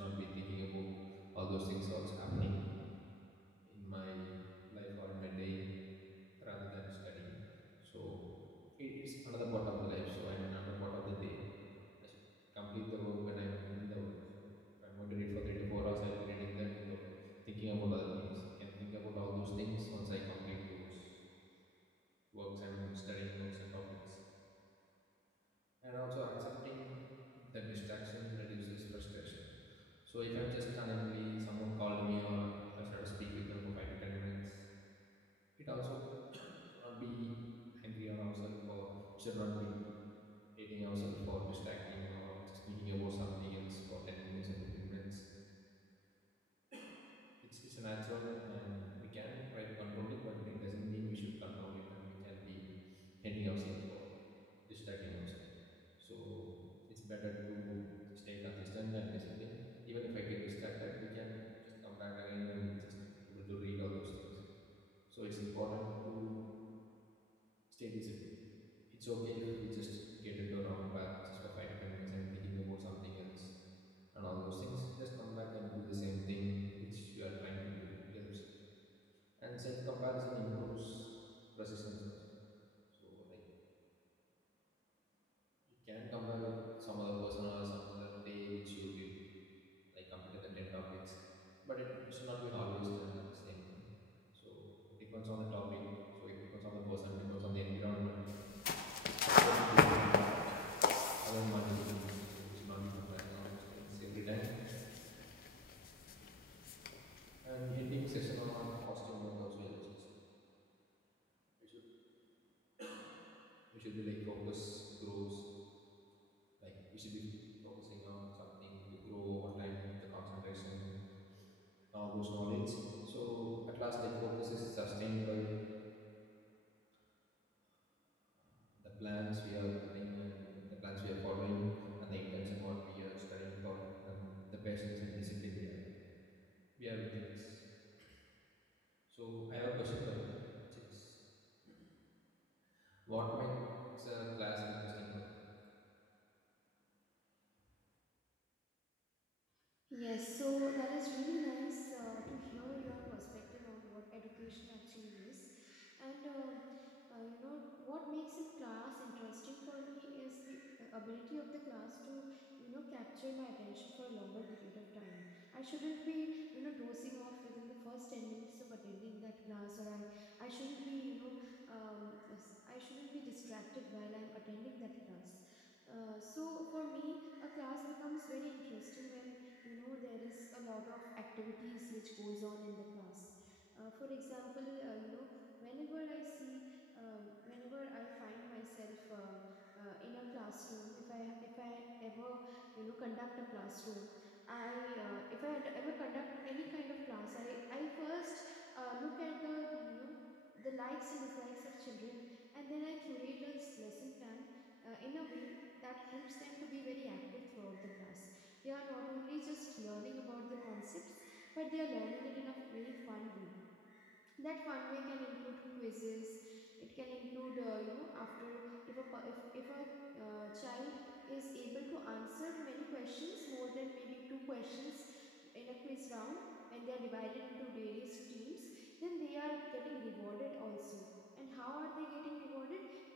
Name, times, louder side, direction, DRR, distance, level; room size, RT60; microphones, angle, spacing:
voice 1, 0.0-2.6 3.6-4.3 4.7-5.6 6.4-7.3 7.8-8.2 8.8-11.4 12.0-12.1 12.5-14.5 14.8-17.0 17.4-21.2 22.3-24.2 25.8-26.9 27.3-34.6 35.6-36.0 36.3-37.3 37.7-38.9 39.2-39.8 40.6-45.2 46.7-47.0 47.6-52.6 52.9-54.1 54.7-55.4 56.0-56.6 56.9-57.8 58.2-59.6 59.9-61.4 61.6-62.9 63.3-64.3 65.1-66.4 67.8-68.2 68.9-73.5 74.1-76.6 76.9-78.5 79.4-81.1 81.6-82.1 83.0-83.4 85.8-86.5 86.8-89.2 89.9-91.1 91.6-93.8 94.3-95.8 96.2-98.4 98.9-99.0 99.3-100.7 101.2-104.5 106.1-106.2 107.4-110.1 111.6-111.8 112.8-113.2 113.7-115.4 116.6-117.3 117.6-120.9 121.3-121.5 121.9-122.8 123.0-125.6 128.8-131.7 132.0-135.9 136.8-137.6 138.0-138.2 139.2-140.3 140.7-141.2 141.6-141.9 142.8-143.6 144.0-145.3, equal, 40° right, -6 dB, 2.3 m, -45 dB
sound 1, 98.3-108.9, left 4 dB, 55° left, 0.5 m, -38 dB
voice 2, 149.9-185.3 185.6-200.1 200.5-213.5 213.9-226.4 226.7-231.1 231.4-233.0, equal, 5° right, -6 dB, 0.8 m, -49 dB
16.0 x 5.7 x 4.9 m, 2.9 s
head